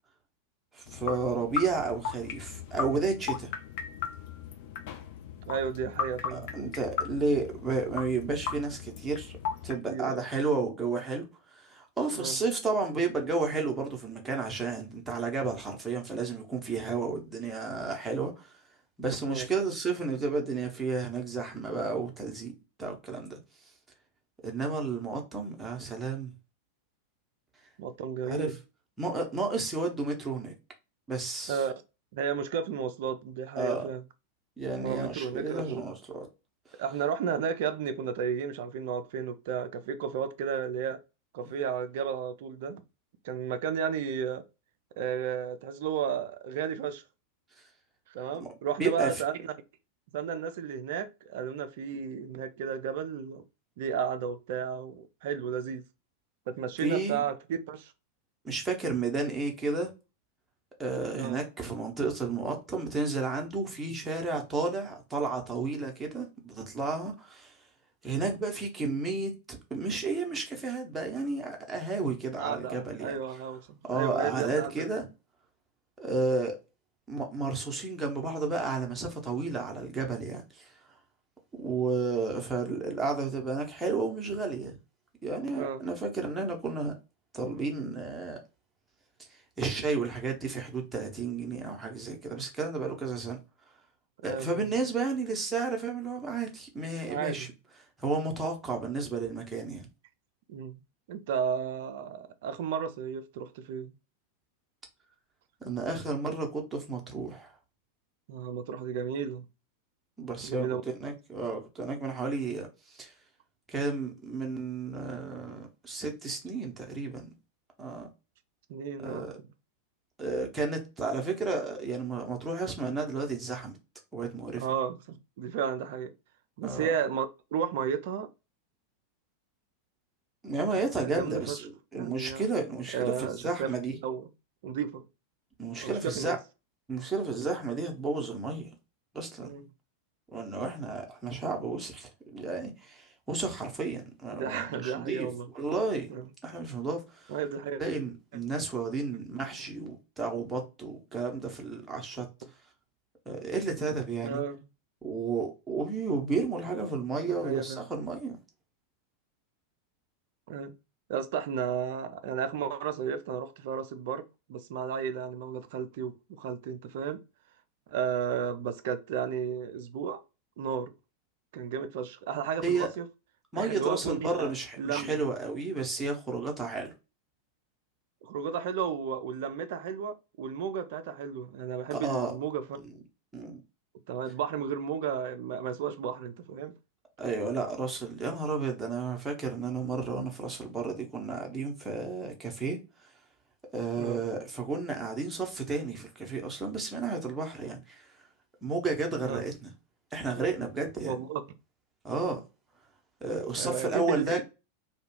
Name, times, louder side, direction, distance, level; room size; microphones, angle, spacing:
voice 1, 0.7-3.5 6.3-9.3 9.6-18.5 19.0-22.5 22.8-23.4 24.4-26.3 28.2-28.6 29.0-30.5 31.1-31.6 33.6-33.9 34.6-36.3 48.4-48.5 48.8-49.2 56.8-57.2 58.4-59.9 60.8-67.5 68.0-73.2 73.9-75.1 76.0-76.6 77.1-80.7 81.6-84.8 85.2-86.9 87.3-88.4 89.6-93.4 94.2-97.5 98.0-99.9 105.6-107.5 110.2-113.1 113.7-117.3 117.8-118.1 119.0-119.3 120.2-123.8 124.1-124.7 126.6-126.9 130.4-134.0 135.6-136.4 136.9-138.7 139.1-139.6 140.3-145.3 145.5-146.1 146.4-147.3 147.8-152.3 153.3-154.4 155.0-158.4 172.6-172.9 173.5-176.9 181.9-182.3 182.8-182.9 183.3-183.6 187.2-192.8 193.7-198.1 198.6-199.7 200.1-201.1 202.0-202.4 203.2-204.4, right 4 dB, 15° right, 0.8 m, -32 dB
sound 1, 0.9-9.8, left 6 dB, 50° left, 0.4 m, -37 dB
voice 2, 5.5-6.5 9.9-10.2 12.1-12.4 19.2-19.5 27.8-28.5 31.5-31.7 32.1-34.0 34.8-35.8 36.8-41.0 41.3-42.8 43.2-44.4 45.0-47.0 48.1-49.4 50.1-53.4 53.8-55.8 56.5-57.9 61.1-61.4 72.4-74.7 85.5-85.8 94.2-94.6 97.0-97.5 100.5-100.8 101.1-103.9 108.3-109.5 110.4-110.8 118.7-119.5 124.6-126.1 126.6-128.3 130.7-131.6 131.9-132.4 132.9-133.7 134.0-134.2 134.6-135.1 135.8-136.4 139.4-139.6 144.3-145.5 146.1-146.2 147.3-147.8 154.2-154.6 157.2-157.8 160.5-160.7 161.1-167.2 167.9-170.2 170.6-170.9 171.5-173.1 173.5-175.2 178.2-182.8 184.1-186.7 194.0-194.2 199.2-199.4 201.0-201.4 203.5-204.4, right 7 dB, 55° right, 0.3 m, -33 dB
2.3 x 2.2 x 3.0 m
figure-of-eight pair, 90°, 0 cm